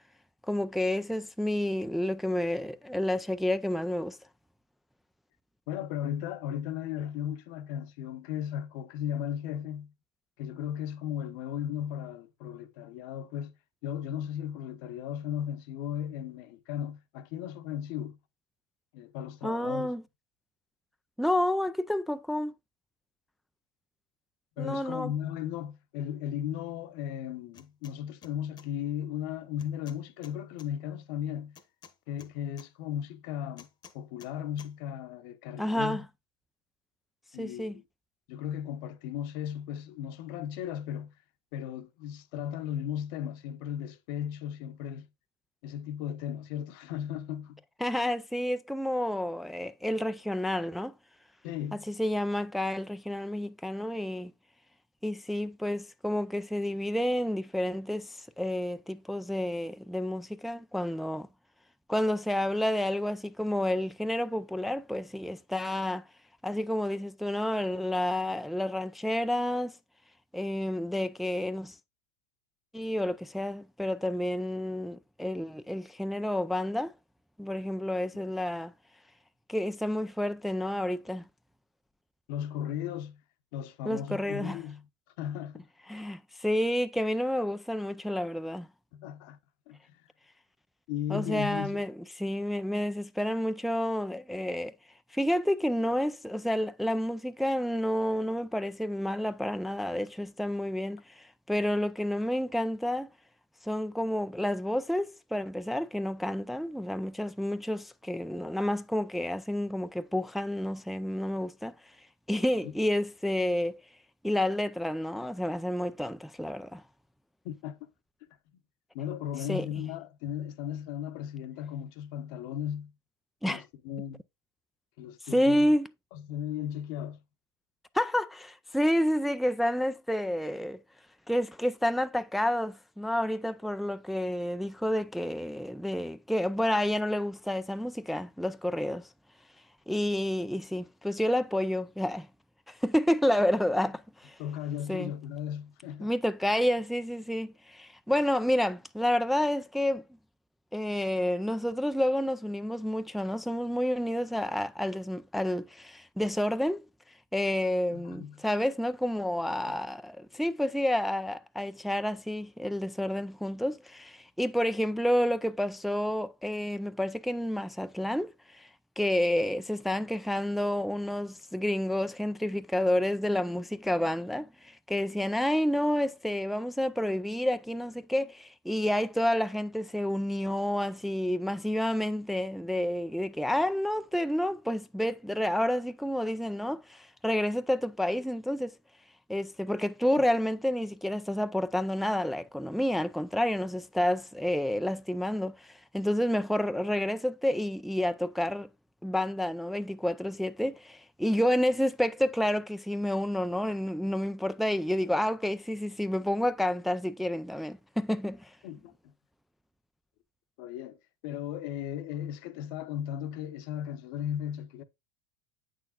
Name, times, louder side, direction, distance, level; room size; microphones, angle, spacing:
voice 1, 0.5-4.2 19.4-20.0 21.2-22.5 24.6-25.1 35.6-36.0 37.4-37.7 47.8-50.9 51.9-54.3 55.0-61.3 61.9-66.0 66.4-69.7 70.3-71.8 72.7-76.9 77.4-78.7 79.5-81.2 83.9-84.6 85.9-88.7 91.1-94.7 95.1-103.1 103.6-111.7 112.3-113.8 114.2-116.8 119.5-119.7 123.4-123.6 125.3-125.9 127.9-130.8 131.3-139.1 139.9-142.3 142.7-144.4 144.9-145.1 146.0-150.0 150.7-156.8 157.3-168.7 169.0-188.7 189.3-198.7 199.0-208.5, left 1 dB, ahead, 0.3 m, -29 dB
voice 2, 5.7-9.9 10.4-13.5 13.8-18.2 18.9-19.9 24.6-31.6 32.1-33.7 33.9-36.0 37.3-37.8 38.3-41.1 41.5-45.1 45.6-47.6 51.4-51.9 82.3-83.2 83.5-84.9 85.2-85.7 88.9-89.4 89.7-90.0 90.9-91.8 112.6-112.8 117.4-117.8 118.9-122.9 123.5-124.2 125.0-125.7 126.1-127.2 144.4-146.1 157.9-158.4 159.7-159.8 208.6-209.1 210.6-211.0 211.2-214.8, left 10 dB, 65° left, 0.8 m, -36 dB
sound 1, 27.5-28.0 28.2-28.7 29.6-30.7 31.6-32.7 33.6-34.3 34.6-34.7, left 8 dB, 35° left, 0.9 m, -53 dB
8.1 x 6.3 x 2.3 m
hypercardioid pair, 85°, 12 cm